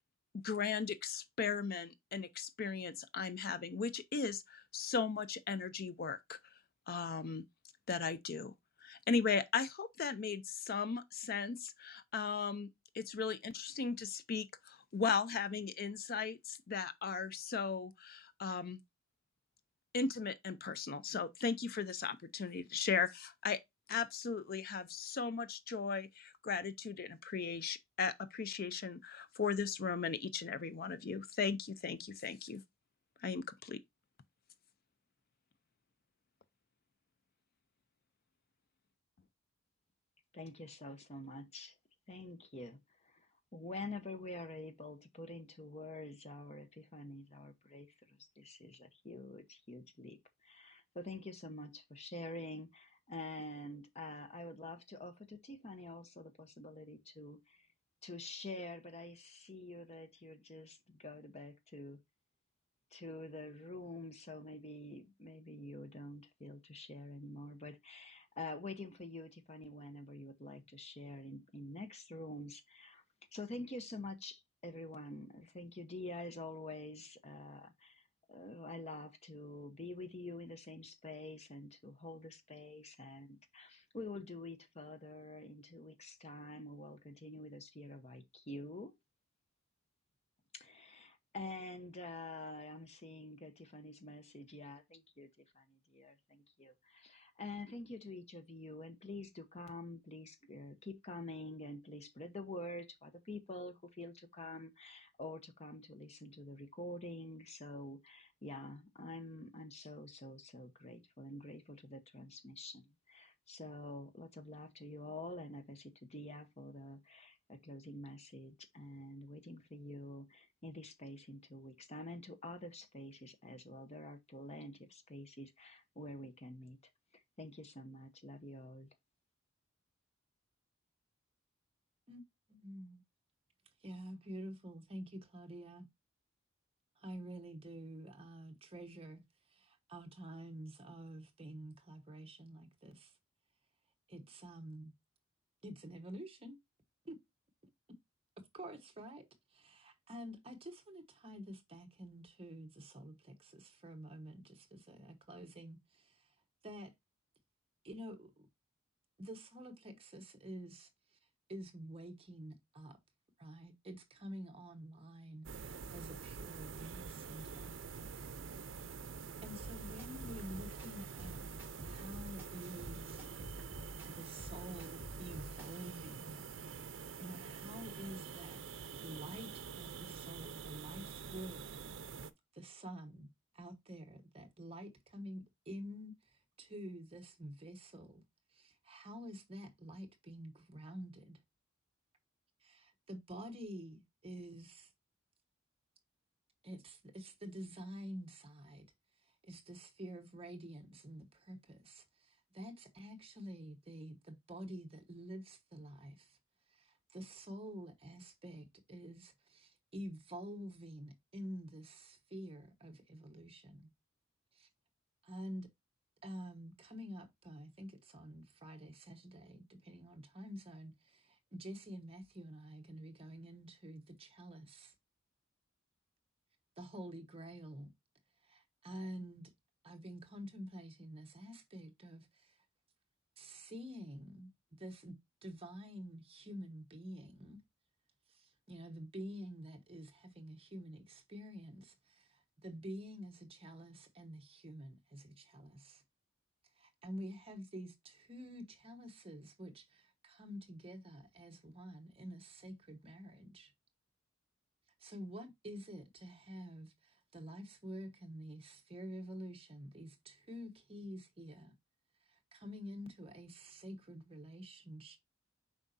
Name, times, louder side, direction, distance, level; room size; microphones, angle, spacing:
voice 1, 0.3-6.4 6.9-7.4 7.9-8.5 8.8-12.7 12.9-18.8 19.9-23.6 23.9-32.6 33.2-33.8, left 5 dB, 50° left, 0.5 m, -37 dB
voice 2, 40.3-41.7 42.1-57.7 58.0-62.0 62.9-73.0 73.3-78.0 78.3-89.0 90.5-95.3 95.5-126.8 127.4-128.9, left 2 dB, 35° left, 0.9 m, -48 dB
voice 3, 132.5-133.0 133.8-135.9 137.0-143.2 144.1-144.9 145.6-146.6 147.0-147.2 148.5-156.3 156.6-156.9 157.8-158.5 159.2-161.2 161.5-163.0 163.4-167.7 168.1-168.3 169.4-171.4 171.8-173.2 174.1-176.5 177.2-181.7 182.5-188.2 188.5-191.4 192.6-194.9 196.6-198.9 199.2-206.4 206.7-213.9 214.5-214.7 215.2-215.7 216.2-224.9 226.8-227.9 228.4-229.5 229.8-232.6 233.4-234.5 234.8-235.1 235.4-237.6 238.3-246.0 246.8-253.7 255.0-261.7 262.3-265.2, equal, 30° right, 1.1 m, -49 dB
sound 1, 165.4-182.3, right 6 dB, 65° right, 0.6 m, -47 dB
sound 2, 169.6-176.0, right 1 dB, 10° right, 2.6 m, -50 dB
7.2 x 4.9 x 2.6 m
head